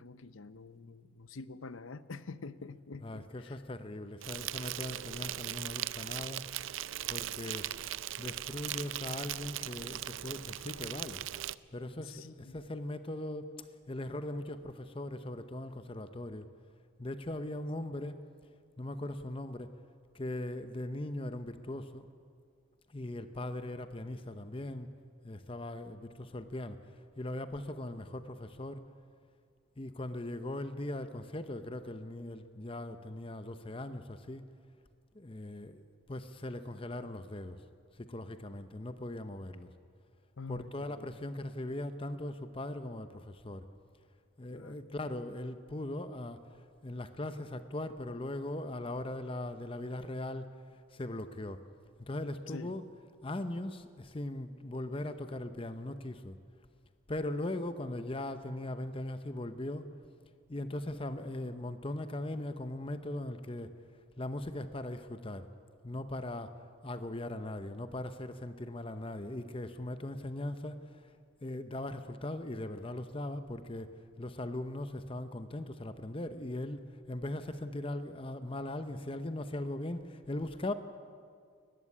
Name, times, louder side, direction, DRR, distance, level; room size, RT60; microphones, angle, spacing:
voice 1, 0.0-3.6 12.0-12.6 40.4-41.2 44.5-44.9 52.5-52.8, left 4 dB, 80° left, 14 dB, 0.8 m, -47 dB
voice 2, 3.0-6.4 7.1-7.7 8.2-11.2 11.7-16.5 17.0-18.2 18.8-19.7 20.1-22.1 22.9-24.9 25.2-26.8 27.2-28.9 29.8-34.5 35.1-37.6 38.0-39.7 40.5-43.7 44.4-46.4 46.8-50.5 50.9-51.6 52.0-52.8 53.2-56.4 57.1-59.9 60.5-63.7 64.2-65.5 65.8-66.6 66.8-71.1 71.4-80.7, left 1 dB, 25° left, 10 dB, 0.7 m, -39 dB
Insect, 4.2-11.5, right 13 dB, 75° right, 0.4 m, -39 dB
19.5 x 14.5 x 9.7 m, 2.2 s
head